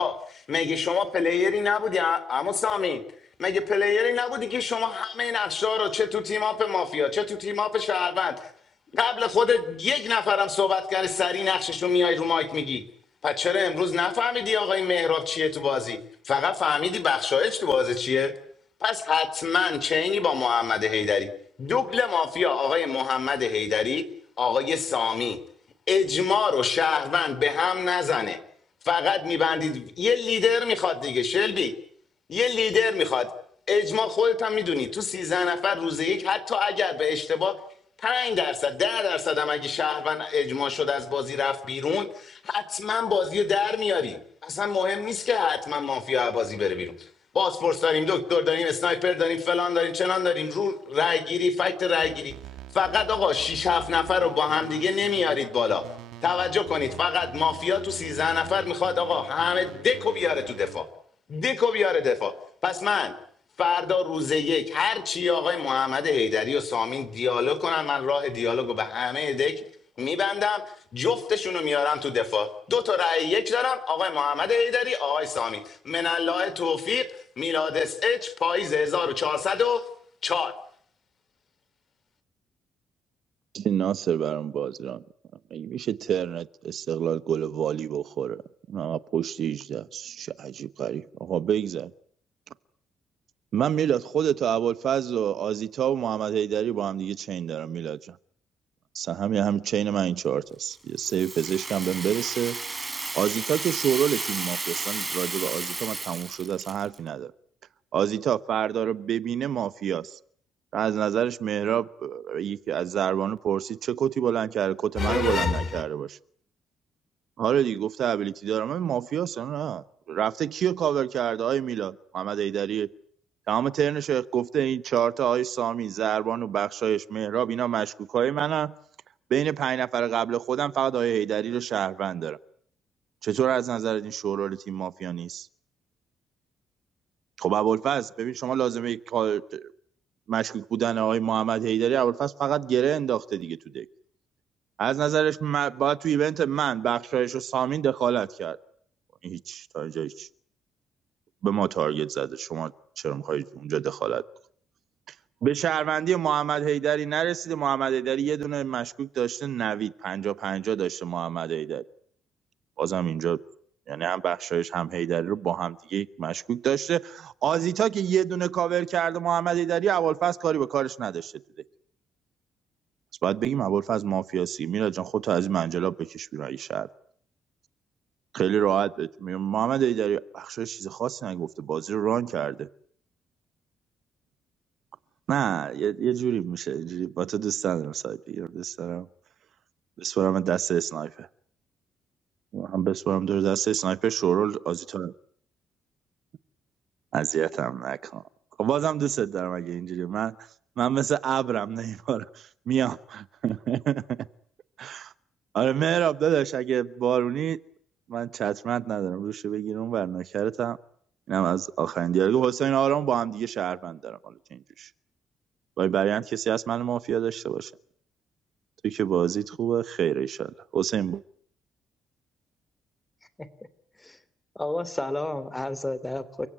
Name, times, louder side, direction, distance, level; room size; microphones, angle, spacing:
voice 1, 0.0-3.0 3.4-8.5 8.9-12.8 13.2-16.0 16.2-18.3 18.8-21.3 21.6-24.0 24.4-25.4 25.9-28.4 28.8-31.7 32.3-33.3 33.7-37.6 38.0-46.9 47.3-52.3 52.7-55.8 56.2-60.9 61.3-62.3 62.6-63.1 63.6-69.6 70.0-70.6 70.9-77.1 77.4-79.8 80.2-80.5 115.0-115.7, left 6 dB, 50° left, 3.9 m, -25 dB
sound 1, 52.0-60.8, right 12 dB, 85° right, 2.2 m, -43 dB
voice 2, 83.5-85.0 85.5-88.4 88.7-91.9 93.5-98.2 98.9-102.6 103.1-107.3 107.9-110.2 110.7-116.2 117.4-122.9 123.5-128.7 129.3-132.4 133.2-135.5 137.4-139.7 140.3-143.9 144.8-148.6 149.2-150.3 151.4-152.7 153.0-154.2 155.4-161.8 162.8-163.4 163.9-171.3 173.2-176.9 178.3-182.5 185.3-189.1 190.0-191.3 192.5-195.1 197.1-198.2 198.6-200.3 200.8-204.3 204.8-205.1 205.5-207.6 208.1-210.8 211.3-214.9 215.8-217.7 218.8-221.2, right 9 dB, 65° right, 1.0 m, -27 dB
Rattle (instrument), 101.0-107.0, right 3 dB, 25° right, 4.6 m, -33 dB
voice 3, 224.5-226.5, left 1 dB, 15° left, 3.3 m, -31 dB
29.5 x 17.0 x 9.6 m
cardioid pair, 90°, 0 cm